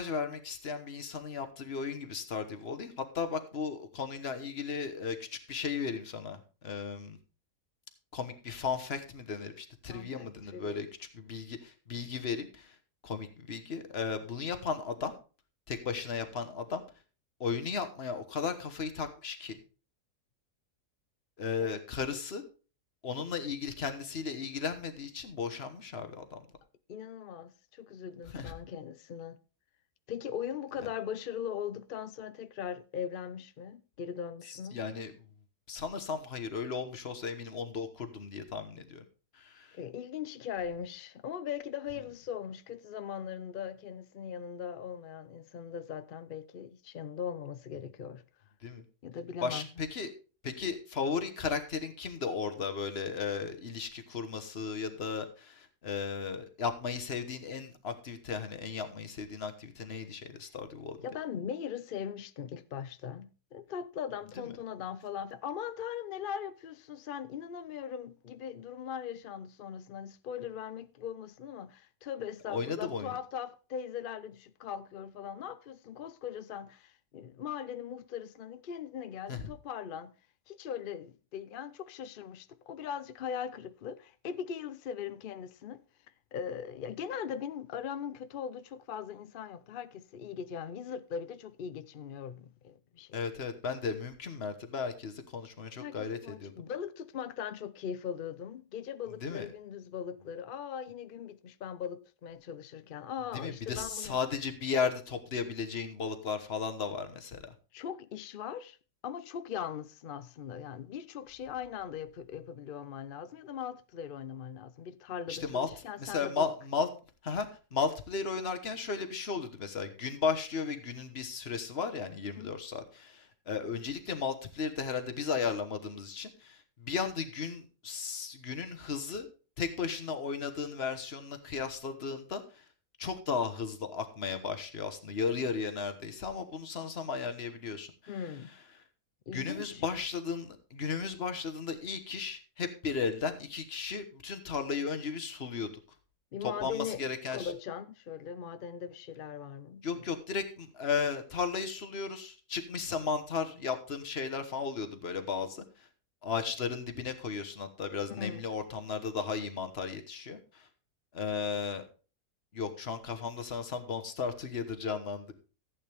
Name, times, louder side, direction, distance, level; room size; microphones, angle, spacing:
voice 1, 0.0-7.2 8.1-10.9 11.1-12.7 13.0-15.1 15.7-16.8 17.4-19.6 21.4-22.4 23.0-26.4 28.3-28.5 34.5-35.1 35.7-39.0 39.3-39.8 48.6-48.8 49.4-50.1 50.4-61.0 64.4-64.5 72.5-73.1 79.3-79.5 93.1-96.5 99.2-99.4 103.3-107.5 115.3-115.7 116.0-116.9 117.2-129.3 129.6-132.6 133.0-137.9 139.3-145.7 146.6-147.5 149.8-155.6 156.2-160.7 161.1-161.8 162.5-165.3, left 5 dB, 45° left, 1.4 m, -35 dB
voice 2, 9.9-10.9 21.6-21.8 26.9-29.4 30.1-34.8 39.7-48.2 49.0-49.8 61.0-80.1 80.5-85.8 86.3-93.2 95.8-104.2 107.7-108.8 109.0-116.5 122.4-122.5 138.1-138.5 139.3-139.8 146.3-147.0 147.3-150.1 158.2-158.5, left 8 dB, 70° left, 0.5 m, -40 dB
14.5 x 8.6 x 3.4 m
omnidirectional pair, 1.6 m